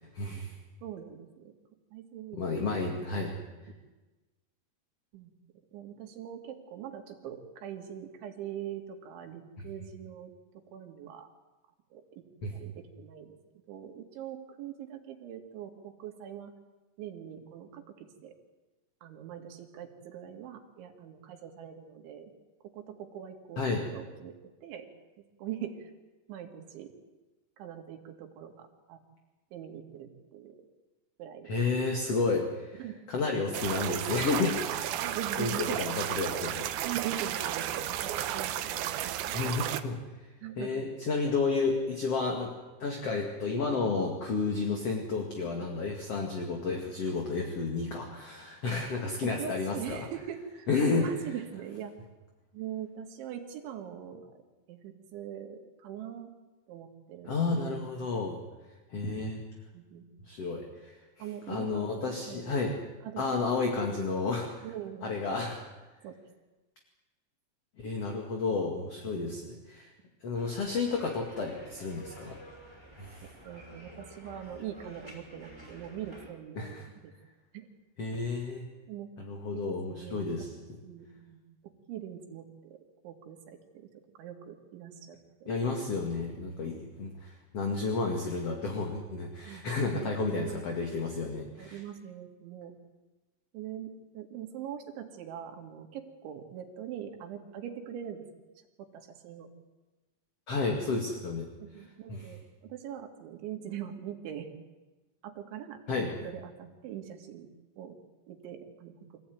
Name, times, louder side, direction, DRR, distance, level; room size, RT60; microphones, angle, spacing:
voice 1, 0.1-0.5 2.3-3.3 12.4-12.5 23.6-23.8 31.5-34.9 35.4-36.7 39.3-40.0 40.6-42.5 42.8-50.0 50.7-51.1 57.2-58.4 58.9-59.4 60.2-60.9 61.5-62.7 63.2-64.6 65.0-65.6 67.8-69.9 70.2-72.4 73.0-73.2 76.6-76.9 78.0-78.7 79.2-80.5 85.5-91.8 100.5-101.5 102.1-102.3 105.9-106.1, left 4 dB, 45° left, 2 dB, 2.5 m, -31 dB
voice 2, 0.8-1.5 1.9-2.4 5.1-5.3 5.7-11.3 11.9-12.0 12.5-13.4 13.7-16.5 17.0-18.4 19.0-22.3 22.7-24.9 25.4-25.9 26.3-26.9 27.6-29.0 29.5-30.6 31.2-31.5 32.3-32.4 32.8-33.0 35.0-36.0 36.8-39.3 40.4-40.9 48.7-48.8 49.2-50.7 51.0-51.9 52.5-54.3 54.7-56.3 56.7-57.9 59.7-60.1 61.2-61.9 62.3-62.5 63.0-63.4 64.6-65.2 66.0-66.2 69.2-69.4 73.4-77.1 77.5-77.7 78.9-79.1 79.5-80.5 80.8-81.4 81.9-82.8 83.0-83.9 84.2-85.5 86.6-86.8 89.5-89.6 90.0-90.7 91.6-92.7 93.5-98.3 98.8-99.5 101.6-104.5 105.2-107.5 107.8-108.0 108.3-109.2, right 10 dB, 90° right, 4 dB, 4.5 m, -42 dB
sound 1, 33.5-39.8, right 11 dB, 70° right, 2.5 m, -33 dB
sound 2, 70.3-76.3, equal, 5° left, 5.8 m, -50 dB
26.0 x 16.0 x 9.3 m, 1.2 s
omnidirectional pair, 5.2 m